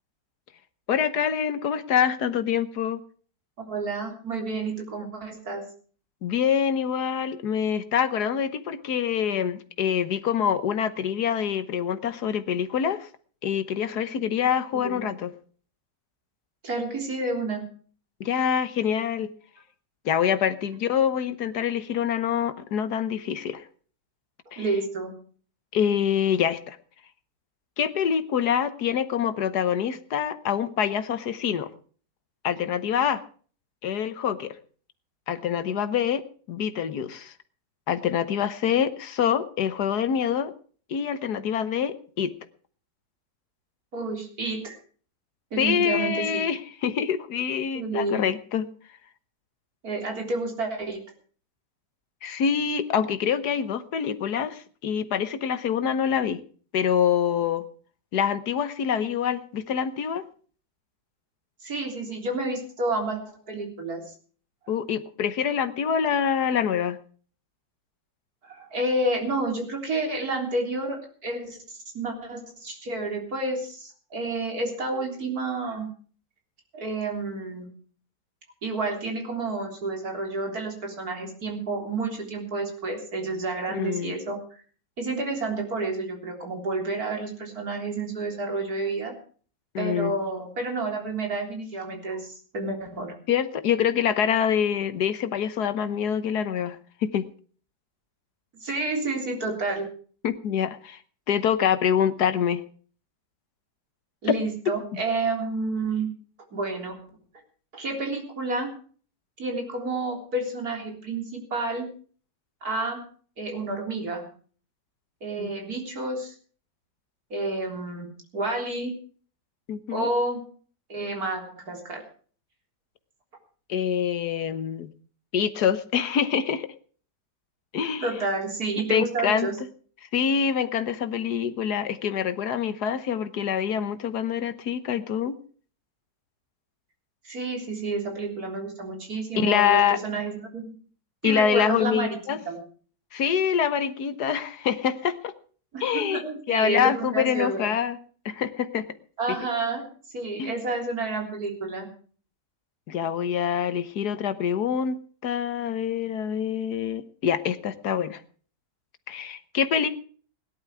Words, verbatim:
Hola Karen, ¿cómo estás? Tanto tiempo. Hola, muy bien. ¿Y tú cómo estás? Bien, igual. Me estaba acordando de ti porque eh, vi como una trivia de preguntas sobre películas y quería saber si querías jugar un Sí. rato. Claro que sí, de una. Ya, genial. Ya voy a partir yo, voy a intentar elegir una no, no tan difícil. Listo. Eh, ya está. ¿Qué película tiene como protagonista a un payaso asesino? Alternativa A, El Joker. Alternativa B, Beetlejuice. Alternativa C, So, El juego del miedo. Y alternativa D, It. Uy, It. Definitivamente sí. Sí, sí, está Sí. correcto. Eh, ¿a ti te gusta It? Sí, aunque creo que hay dos películas y parece que la segunda no la vi, pero las antiguas sí la vi igual. ¿Viste la antigua? Sí, sí, sí. Yo me he visto ambas películas. Uh, ¿y prefieres la antigua o la, la nueva? Eh, no, yo creo que la anterior es más chévere. Pues eh, esta última em, igual tiene como su desarrollo de los personajes tiempo, mucho tiempo después, ellos ya grandes y Mm, eso. Es interesante por eso, yo creo, como volver a ver los personajes en su desarrollo de vida, mm. pero, pero no, la primera definitivamente es, es mejor. ¿Cierto? Yo creo que la cara de, de ese payaso da más miedo que la nueva. Sí, sí, sí, total. Ya, te toca preguntarme. Listo. Em, bueno, ¿qué película tiene como personaje principal a eh, una hormiga? Eh, bichos, eh, Wally Ujú. o eh, Madagascar. Em, bichos. Total, sí. ¿Y te Me gusta encanta. bichos? Sí, me encanta esa película. Es que me recuerda a mi infancia porque la veía mucho cuando era chica y tú. Sí, sí, sí, esa película me gusta Y muchísimo. Los la, personajes. y ¿Sí la de las recuerdas la hormiguitas. mariquita? Sí, la mariquita. Que Sí, esa es hablaba muy súper graciosa. enojada. Sí. Ajá, sí, esa es una gran película. Ya voy a elegir otra pregunta. A ver, a ver. Ya, esta está buena. ¿Qué película?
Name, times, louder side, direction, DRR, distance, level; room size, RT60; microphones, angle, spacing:
voice 1, 0.9-3.0 6.2-13.1 13.4-15.3 18.2-19.3 20.0-23.6 24.5-24.6 25.7-26.8 27.8-31.7 32.4-33.2 33.8-34.6 35.3-36.2 36.5-37.3 37.9-40.5 40.9-42.3 45.6-48.7 52.2-56.4 56.7-57.6 58.1-60.2 64.7-67.0 83.7-84.1 89.7-90.1 93.3-97.2 100.2-101.0 101.3-102.6 104.3-104.4 115.4-115.5 119.7-120.1 123.7-124.9 125.3-126.7 127.7-128.1 128.9-129.5 130.1-135.4 139.3-140.0 141.2-142.4 143.1-145.3 145.8-146.2 146.5-148.0 148.2-148.9 150.4-150.5 152.9-158.2 159.1-159.9, left 8 dB, 70° left, 12 dB, 1.6 m, -25 dB
voice 2, 3.7-5.6 14.8-15.1 16.6-17.6 24.6-25.2 43.9-44.8 45.5-46.4 47.7-48.2 49.8-51.0 61.6-63.2 63.5-64.0 68.4-75.9 76.7-77.7 78.6-84.4 85.0-89.1 89.8-93.1 98.6-99.9 104.2-106.1 106.5-107.0 107.7-108.7 109.4-111.9 112.6-113.0 113.4-114.3 115.2-116.3 117.3-118.9 119.9-120.4 120.9-122.0 128.0-129.6 137.2-140.7 141.2-142.6 145.7-147.7 149.2-149.9 150.1-151.9, right 2 dB, 60° right, 2 dB, 4.1 m, -30 dB
17.5 x 11.5 x 4.8 m, 0.44 s
omnidirectional pair, 1.8 m